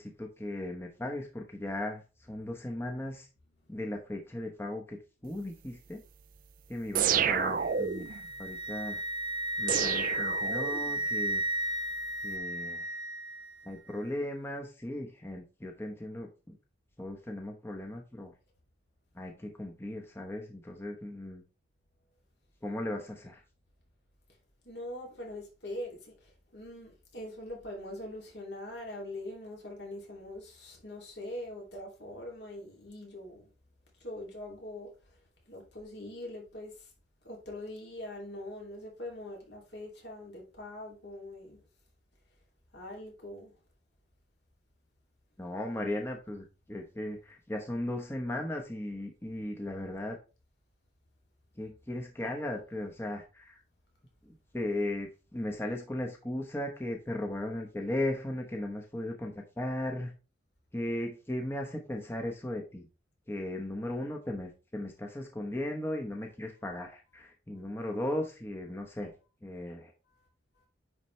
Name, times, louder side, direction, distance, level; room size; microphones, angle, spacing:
voice 1, 0.0-3.3 3.7-5.0 5.2-6.0 6.7-9.0 9.6-11.4 12.2-12.8 13.6-16.6 17.0-18.3 19.2-21.4 22.6-23.4 45.4-50.2 51.6-53.6 54.3-60.1 60.7-62.9 63.3-69.1 69.4-69.9, left 1 dB, 15° left, 0.9 m, -37 dB
sound 1, 6.9-8.2 9.7-11.0, right 8 dB, 50° right, 0.4 m, -29 dB
Wind instrument woodwind instrument, 7.6-13.5, right 1 dB, 25° right, 1.0 m, -34 dB
voice 2, 24.6-33.5 34.0-34.9 35.5-36.9 37.2-41.6 42.7-43.5 70.6-70.7, left 1 dB, 65° left, 2.7 m, -43 dB
9.9 x 4.3 x 3.2 m
head